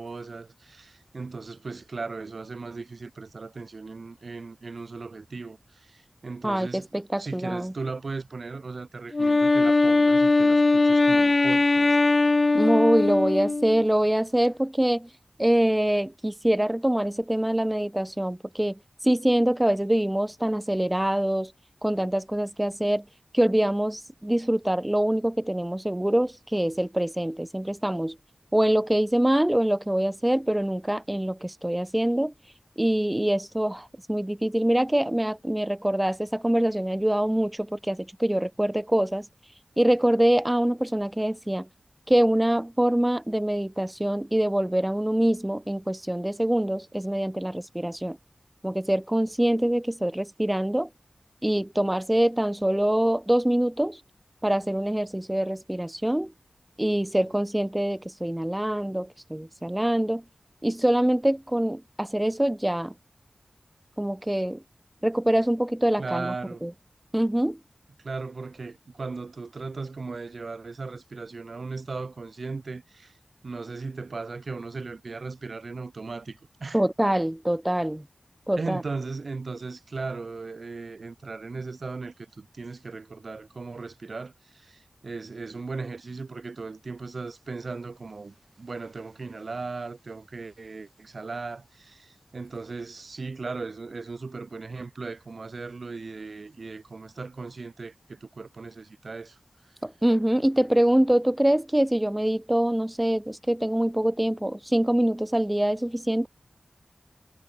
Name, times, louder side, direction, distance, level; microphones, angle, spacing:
voice 1, 0.0-6.9 7.2-12.0 66.0-66.6 68.0-73.1 73.4-76.8 78.6-99.4, right 4 dB, 70° right, 0.9 m, -37 dB
voice 2, 6.4-7.7 12.5-15.1 15.4-21.5 21.8-23.0 23.3-28.2 28.5-32.3 32.8-39.3 39.8-41.7 42.1-48.2 48.6-50.9 51.4-54.0 54.4-56.3 56.8-60.2 60.6-62.9 64.0-64.6 65.0-66.3 66.6-66.7 67.1-67.6 76.7-78.1 78.5-78.8 99.8-106.3, right 1 dB, 10° right, 0.8 m, -24 dB
Wind instrument woodwind instrument, 9.1-13.9, left 3 dB, 50° left, 0.4 m, -20 dB
wide cardioid pair, 65°, 0 cm